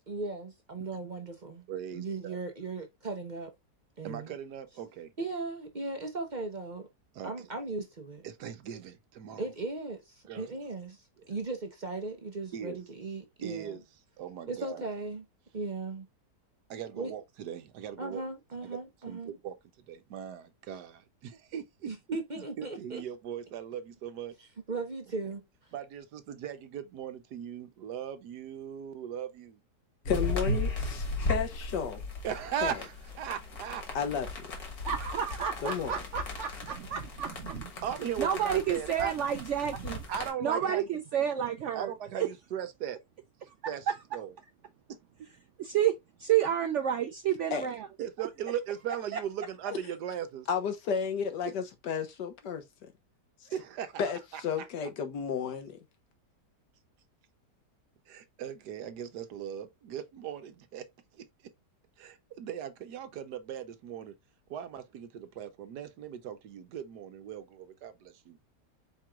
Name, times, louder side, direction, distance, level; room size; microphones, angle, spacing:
voice 1, 0.1-1.6 1.9-3.5 4.0-4.3 5.2-6.9 7.2-8.2 9.4-11.0 11.3-13.8 14.5-15.3 15.5-16.1 16.9-17.1 18.0-19.4 21.9-23.0 24.7-25.4, right 3 dB, 45° right, 0.6 m, -37 dB
voice 2, 1.7-2.4 4.0-5.1 7.1-7.3 8.2-9.5 10.3-10.5 12.5-12.8 13.4-13.8 14.2-14.9 16.7-18.2 18.6-18.8 19.1-24.3 25.7-29.6 32.2-33.8 37.8-39.1 40.1-40.9 41.7-43.0 43.7-44.3 48.0-50.5 53.5-54.7 58.1-60.8 61.2-61.3 62.0-64.1 64.5-68.4, right 9 dB, 75° right, 1.3 m, -39 dB
sound 1, 30.0-40.3, left 2 dB, 60° left, 2.0 m, -36 dB
voice 3, 30.1-32.0 32.6-32.7 33.9-34.5 35.6-35.9 47.5-47.7 50.5-52.6 54.0-55.8, left 7 dB, 80° left, 1.6 m, -32 dB
voice 4, 34.8-37.7 38.2-40.0 40.4-41.9 42.2-42.3 45.6-45.9 46.2-47.9 49.1-49.2, right 9 dB, 90° right, 0.6 m, -30 dB
4.7 x 4.5 x 2.4 m
omnidirectional pair, 1.8 m